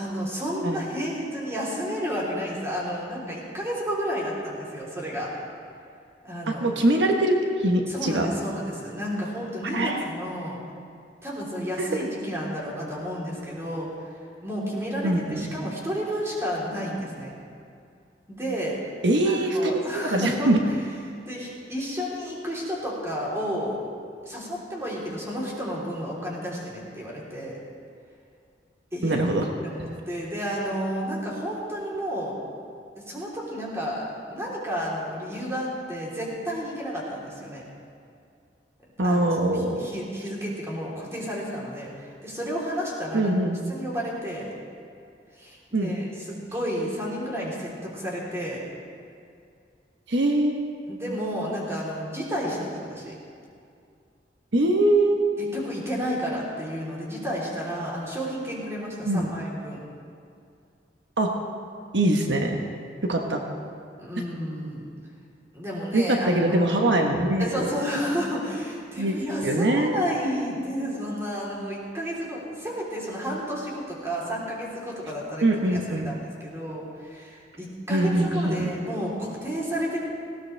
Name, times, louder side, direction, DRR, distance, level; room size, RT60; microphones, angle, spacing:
voice 1, 0.0-5.3 6.2-6.7 7.9-10.6 11.2-13.9 14.4-17.3 18.3-18.7 19.2-20.5 21.3-23.8 24.2-27.6 28.9-29.2 29.6-32.3 33.0-37.6 39.0-39.2 39.5-41.9 42.2-43.3 43.7-44.5 45.4-48.6 50.9-53.1 55.4-59.8 64.0-64.8 65.5-66.9 67.4-80.0, equal, 15° right, -5 dB, 3.5 m, -31 dB
voice 2, 6.5-8.3 9.7-10.1 11.8-12.0 15.0-15.5 19.0-19.7 20.0-20.6 29.0-29.5 39.0-39.9 43.1-43.7 45.7-45.9 50.1-50.6 54.5-55.2 59.0-59.3 61.2-61.3 61.9-62.6 63.0-63.4 65.9-67.5 69.0-69.2 69.4-69.9 75.4-76.1 77.9-78.7, right 1 dB, 80° right, 2 dB, 1.2 m, -23 dB
19.0 x 17.0 x 3.4 m, 2.3 s
head